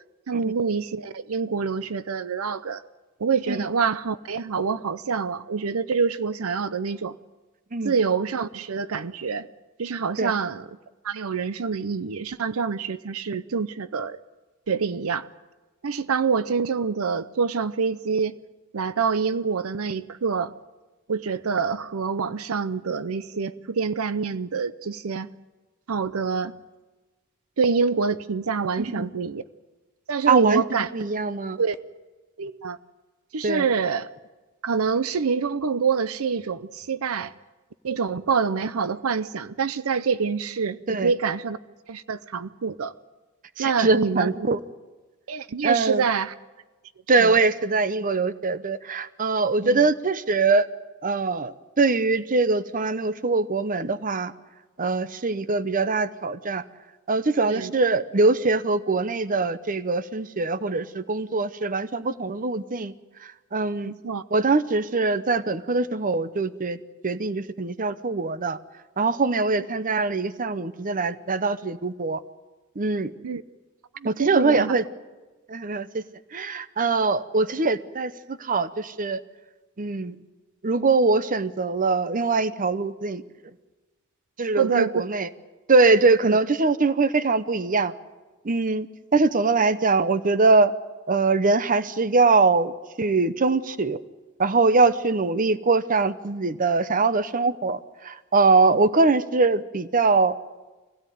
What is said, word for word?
他们录一些英国留学的 vlog，我会觉得嗯哇，好美好，我好向往。我觉得这就是我想要的那种自嗯，由上学的感觉，就是好对，像非常有人生的意义，上这样的学才是正确的决定一样。但是当我真正的坐上飞机来到英国的那一刻，我觉得和网上的那些铺天盖面的这些好的对英国的评价完全嗯不一样。在这啊，里我感完全不一样吗？对对的，就对，是可能视频中更多的是一种期待，一种抱有美好的幻想，但是在这边是你可以对，感受到现实的残酷的。现实的那你呢？残酷。你也你也是嗯，在海外留学是对，我吗？也是在英国留学，对，呃，我觉嗯得确实，呃，对于这个从来没有出过国门的话，呃，是一个比较大的挑战。呃，最主要的嗯是留学和国内的这个升学或者是工作是完全不同的路径。嗯，没错，我当时是在本科的时候我就决决定就是肯定是要出国的，然后后面我也参加了一个项目，直接来来到这里读博。嗯，嗯，我其实有时候也会，哎，没有，谢谢。呃，我其实也在思考，就是，嗯，如果我选择了另外一条路径，就是留在会不会不国内，对对，可能就是就是会非常不一样。嗯，但是总的来讲，我觉得，呃，人还是要去争取，然后要去努力过上自己的想要的生活。呃，我个人是比较。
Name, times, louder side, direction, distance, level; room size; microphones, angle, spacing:
voice 1, 0.3-2.8 3.2-7.1 7.8-9.5 9.8-10.6 11.0-14.2 14.7-15.3 15.8-18.3 18.7-20.5 21.1-25.3 25.9-26.6 27.6-29.4 30.1-30.9 31.6-31.8 32.4-32.8 33.3-34.1 34.6-37.3 37.8-41.6 41.9-42.9 43.6-44.5 45.3-46.3 47.2-47.4 49.6-49.8 57.4-57.7 63.8-64.2 73.2-73.4 73.9-74.7 84.6-85.0 86.3-86.4, right 5 dB, 80° right, 0.6 m, -26 dB
voice 2, 28.8-29.1 30.3-31.6 33.4-33.7 40.9-41.1 43.6-44.6 45.6-46.0 47.1-50.7 51.0-54.3 54.8-56.6 57.1-62.9 63.2-63.9 64.3-66.8 67.0-68.6 69.0-72.2 72.8-73.1 74.0-74.8 75.5-76.0 76.3-79.2 79.8-80.2 80.6-83.2 84.4-85.3 85.7-87.9 88.4-88.9 89.1-90.7 91.1-92.7 93.0-94.0 94.4-100.4, right 3 dB, 40° right, 0.8 m, -22 dB
24.5 x 17.0 x 9.3 m
head